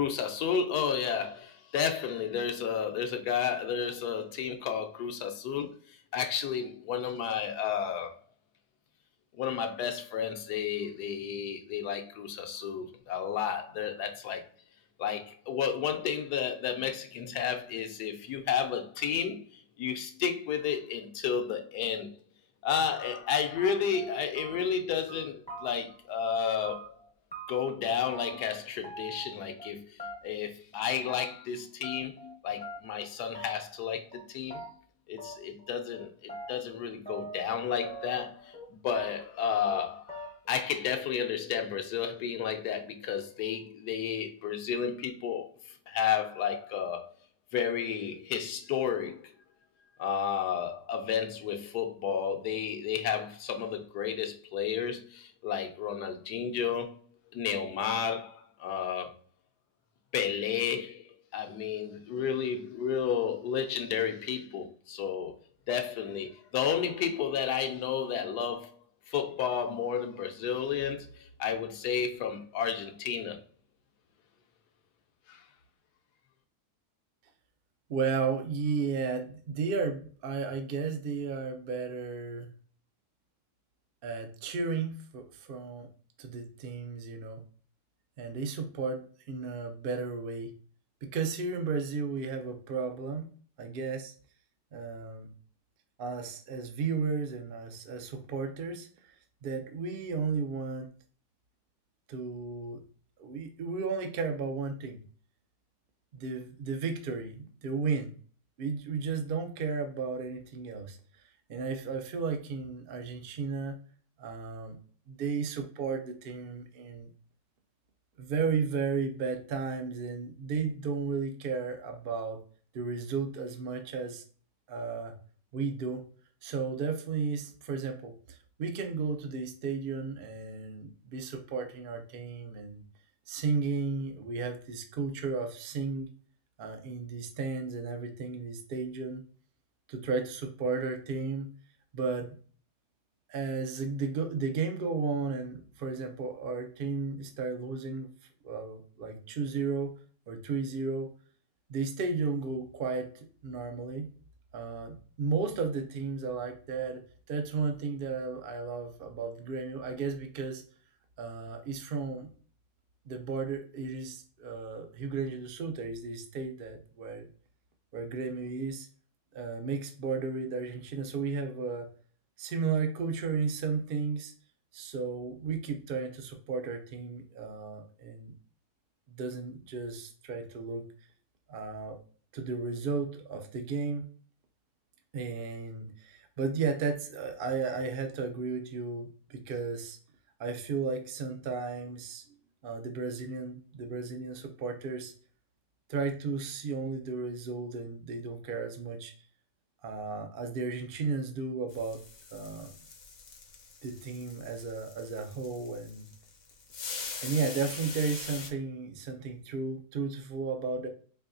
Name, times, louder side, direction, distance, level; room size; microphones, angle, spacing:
voice 1, 0.0-5.8 6.1-8.1 9.3-14.4 15.0-19.4 19.8-22.1 22.6-26.9 27.5-34.6 35.1-45.5 45.9-47.1 47.5-49.3 50.0-57.0 57.3-59.1 60.1-65.3 65.7-68.7 69.1-73.4 75.3-75.4, left 8 dB, 85° left, 1.2 m, -32 dB
sound 1, 23.2-23.3 23.6-24.8 25.1-26.0 26.2-27.7 28.1-28.6 28.8-29.7 30.0-30.5 30.7-31.5 31.8-32.4 32.6-33.1 33.3-33.8 34.1-34.2 34.5-34.7 35.2-35.7 35.9-37.5 37.8-38.7 38.9-39.4 39.7-39.8 40.1-40.6, right 1 dB, 10° left, 0.4 m, -43 dB
voice 2, 77.9-82.5 84.0-85.9 86.2-87.4 88.2-90.5 91.0-93.3 93.6-94.1 94.7-95.3 96.0-99.2 99.4-100.9 102.1-102.8 103.2-105.0 106.1-108.1 108.6-111.0 111.5-113.8 114.2-114.8 115.1-117.1 118.2-122.4 122.7-124.2 124.7-125.1 125.5-126.0 126.4-132.8 133.3-136.1 136.6-139.2 139.9-141.5 141.9-142.3 143.3-148.1 148.4-149.9 150.3-151.1 151.7-154.1 154.5-157.0 157.3-160.6 161.2-162.3 163.1-167.2 167.9-168.9 169.3-171.9 172.4-174.3 174.7-178.3 179.1-180.9 181.5-182.0 182.3-184.0 185.1-190.0 190.4-192.2 192.6-195.1 195.9-199.1 199.8-202.0 202.3-202.7 203.8-206.1 207.2-210.9, right 4 dB, 70° right, 0.5 m, -34 dB
sound 2, 201.7-208.5, left 5 dB, 60° left, 0.8 m, -43 dB
4.6 x 2.7 x 2.5 m
omnidirectional pair, 1.7 m